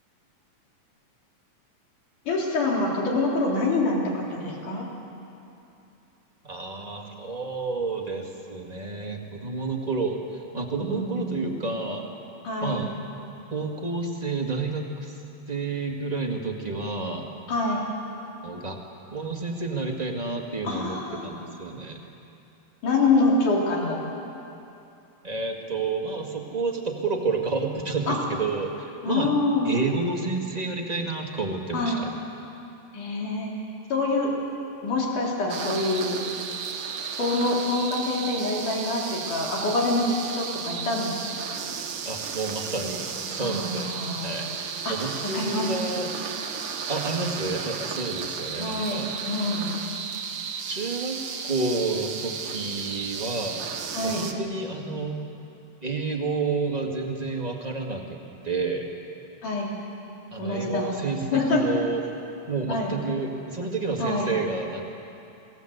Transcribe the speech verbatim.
よしさんは子供の頃何になりたかったですか？ああ、そうですね。子供の頃、まあ子供の頃というか、まあ、はい。高校生、大学生ぐらいの時は、はい。学校の先生になりたいなっていうのを思ってたんであすよね。あ、何の教科の？えっと、まあそこはちょっとコロコロ変わってたんですけあ、ど、まあ、英語の先生やりたいなとか思ってあ、ました。はい。へえ、そういう、もしかしたらそういう、その、そんな先生になりたいなっていうか、憧れの人とかいたんですか？あ、もうまさに、そうなんです。はい。ああ、僕あります。が、あ、ありますやっぱそうですよね。なんか、はい。うん。中学校の時は、もうはい。本当にあの、英語が全然わからなくって、はい。あの、同英じだ。語の成績も、もうはい。全く、その時の先はい。生が、なん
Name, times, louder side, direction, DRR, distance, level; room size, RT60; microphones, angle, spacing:
voice 1, 2.3-4.9 10.8-11.6 12.4-12.8 17.5-17.8 20.6-21.3 22.8-24.0 28.1-28.2 29.0-29.8 31.7-32.0 32.9-33.5 33.9-34.3 34.8-36.2 37.2-41.4 43.4-44.3 44.8-45.1 45.3-45.7 48.6-49.7 53.9-54.2 59.4-59.7 60.4-60.9 61.3-61.6 62.7-63.0 64.0-64.3, left 2 dB, 70° left, -2 dB, 5.1 m, -26 dB
voice 2, 6.4-12.0 12.6-12.9 13.5-15.2 15.5-17.3 18.4-18.8 19.1-22.0 25.2-29.3 29.6-32.1 42.0-43.9 44.2-46.1 46.9-49.1 50.7-51.2 51.4-53.6 54.0-55.2 55.8-58.9 60.3-62.0 62.5-64.8, right 3 dB, 20° right, 1 dB, 1.3 m, -30 dB
sound 1, 35.5-54.3, right 6 dB, 55° right, 1.8 m, -34 dB
27.0 x 18.0 x 8.0 m, 2.8 s
omnidirectional pair, 3.7 m